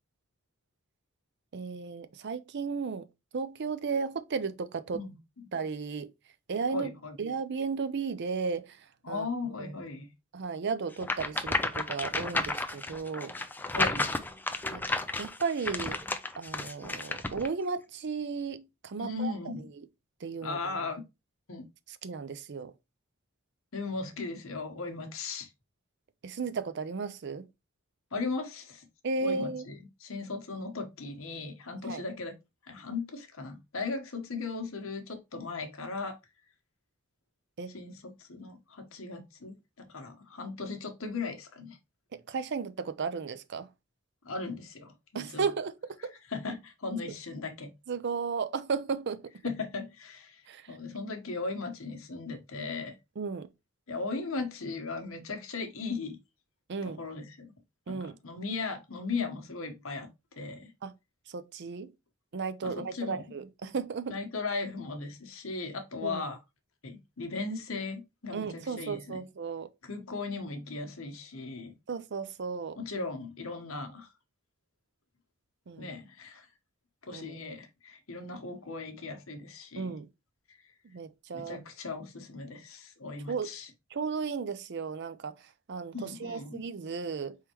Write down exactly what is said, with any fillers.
えー最近、東京でホテルとか取っうん。たり、エアイの、はいはい。エアビーアンドビーで、あああ、はいはの、い。はい、宿を取ったりすることが多いんですけど、で、や、やっぱり、あの、大井町、う鎌倉あたん。りっていうのが好ああ、うん。きなんですよ。自分も好きですよ、大井町。え、住んでたことあります？あります。え大井ー、町。新卒の時に半はい。年だけだ、あ半年かな。大学卒業するちょっと前から、え、新卒のはちがつだから半年ちょっとぐらいですかね。え、会社員だったことあるんですか？ あるんですよ、実は。ほんの一瞬だけ。すごー。そうでその時、大井町に住んでて、うん、いや、大井町はめちゃくちゃいいとこうん、ろですよ。なんかうん。飲み屋、飲み屋もすごいいっぱいあって、あ、そっちナイまあ、ト、ナイトそっちもライフ。ナイトライフもですし、あとうん、はえ利便性がめうん、そうちゃくちゃいいそうそうですね。そう。空港にも行きやすいし、そうそうそもちろんいろんなう。うん、ね、都うん、心へいろんな方向へ行きやすいですし、うん。めっちゃ、めちゃくちゃおすすめです。大井ちょう、町。ちょうどいいんですよ。なんか、あの、うん都心すぎず、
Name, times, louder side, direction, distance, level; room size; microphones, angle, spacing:
voice 1, 1.5-3.1 3.3-5.0 5.5-6.1 6.5-6.9 7.2-9.3 9.6-9.7 10.3-13.3 14.7-14.8 15.2-16.0 16.4-19.3 19.8-19.9 20.2-20.6 21.9-22.7 26.2-27.5 29.0-29.7 31.8-32.0 37.6-37.7 42.1-43.7 45.1-46.1 47.9-49.3 50.5-50.8 53.2-53.5 56.7-57.0 57.9-58.1 60.8-60.9 61.3-61.9 62.3-64.2 66.0-66.2 68.3-69.7 71.9-72.8 75.7-75.9 77.1-77.4 79.7-80.1 80.9-81.6 83.3-83.5 83.9-87.4, right 5 dB, 55° right, 0.5 m, -34 dB
voice 2, 4.9-5.5 6.7-7.1 9.0-10.1 13.7-14.1 19.0-19.7 20.4-21.0 21.5-21.7 23.7-25.5 28.1-28.9 29.2-32.3 32.6-36.2 37.7-41.8 44.2-45.5 46.3-47.7 49.4-53.0 53.9-56.2 57.0-57.5 57.9-60.1 60.4-60.7 62.6-63.2 64.1-66.4 66.8-69.2 69.8-71.8 72.8-74.1 75.8-76.5 77.0-79.9 80.5-80.6 81.3-83.7 85.9-86.6, left 3 dB, 70° left, 1.1 m, -37 dB
sound 1, 11.0-17.5, left 2 dB, 10° left, 0.4 m, -32 dB
4.5 x 3.7 x 2.9 m
head